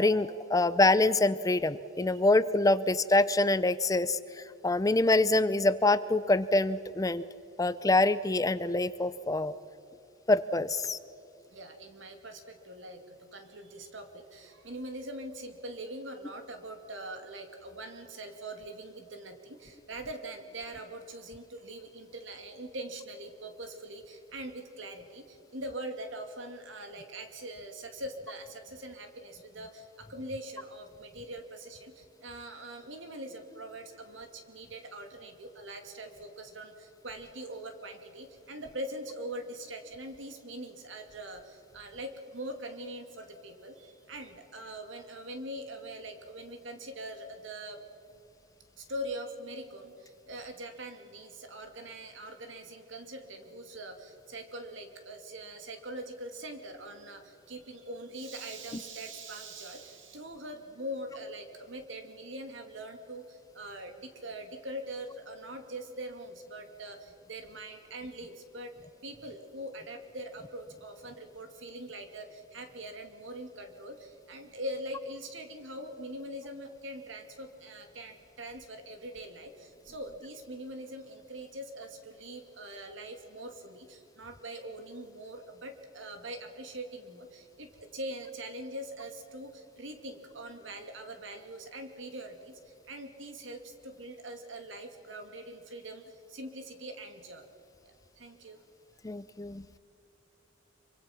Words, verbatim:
bring uh, balance and freedom. In a world full of distraction and excess, uh, minimalism is a path to contentment, uh, clarity, and a life of uh, purpose. Yeah, in my perspective, like to conclude this topic, minimalism and simple living are not about uh, like oneself or living with the nothing. Rather than they are about choosing to live intel- intentionally, purposefully, and with clarity. In the world that often uh, like access, success, the success and happiness with the accumulation of material possession, uh, uh, minimalism provides a much needed alternative, a lifestyle focused on quality over quantity and the presence over distraction. And these meanings are uh, uh, like more convenient for the people. And uh, when uh, when we uh, were like when we consider the story of Mericon, uh, a Japanese organi- organizing consultant whose uh, psycho- like, uh, s- uh, psychological center on uh, keeping only the items that spark joy. Through her mode uh, like method, million have learned to uh, dec- uh, declutter uh, not just their homes but uh, their mind and lives. But people who adapt their approach often report feeling lighter, happier, and more in control. And uh, like illustrating how minimalism can transfer uh, can transfer everyday life. So this minimalism encourages us to live uh, life more fully, not by owning more but uh, by appreciating more. It cha- challenges us to rethink on val- our values and priorities, and this helps to build us a life grounded in freedom, simplicity, and joy. Yeah, thank you. Thank you.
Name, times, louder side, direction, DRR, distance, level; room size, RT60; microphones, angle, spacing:
voice 1, 0.0-7.2 7.6-9.5 10.3-11.0 99.0-99.6, left 2 dB, 15° left, 14 dB, 0.5 m, -25 dB
voice 2, 11.5-47.8 48.8-68.7 69.0-97.5 97.8-98.6, right 1 dB, 70° right, 5 dB, 2.5 m, -43 dB
25.5 x 24.0 x 6.0 m, 2.8 s
head